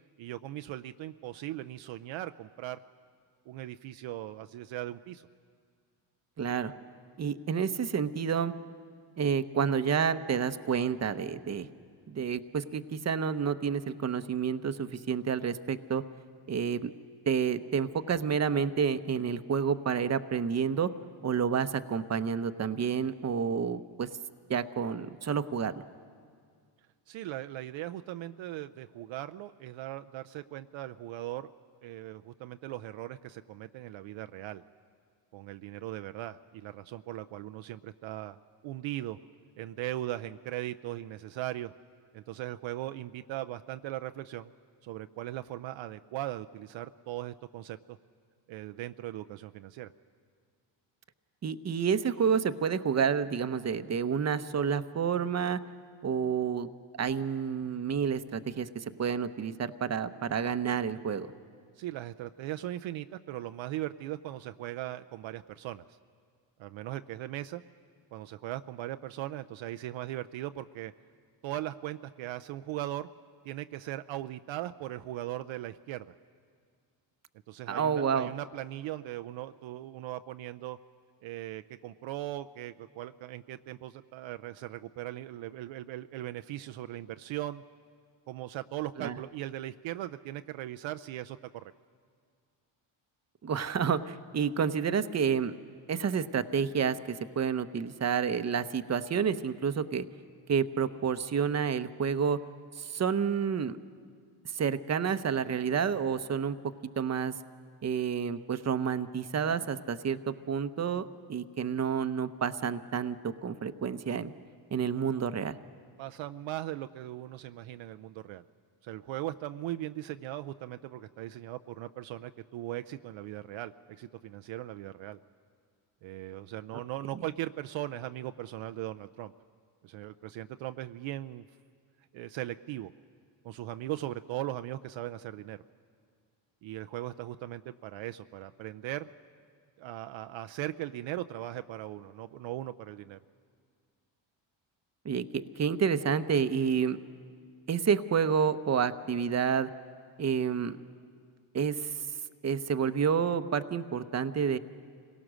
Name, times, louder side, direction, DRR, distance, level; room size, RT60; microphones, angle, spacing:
voice 1, 0.2-2.8 3.5-5.2 27.1-31.5 31.8-34.6 35.3-38.4 38.6-39.2 39.6-41.7 42.1-44.5 44.8-48.0 48.5-49.9 61.8-65.8 66.6-67.6 68.1-70.9 71.4-73.1 73.4-76.1 77.5-80.8 81.2-87.6 88.3-91.7 116.0-118.4 118.8-125.2 126.0-129.3 129.8-131.4 132.1-132.9 133.4-135.6 136.6-139.1 139.8-143.2, right 14 dB, 70° right, 9 dB, 0.6 m, -39 dB
voice 2, 6.4-6.7 7.2-8.5 9.2-11.7 12.1-16.0 16.5-16.9 17.3-20.9 21.2-24.1 24.5-25.7 51.4-55.6 56.0-56.7 57.0-61.3 77.7-78.3 89.0-89.2 93.4-95.6 95.9-100.0 100.5-102.4 102.8-103.8 104.4-106.6 107.0-107.3 107.8-114.3 114.7-115.6 145.0-147.0 147.7-149.7 150.2-150.8 151.5-152.1 152.4-154.6, right 7 dB, 35° right, 12 dB, 0.8 m, -29 dB
26.0 x 18.0 x 6.3 m, 2.1 s
supercardioid pair, 70°, 49 cm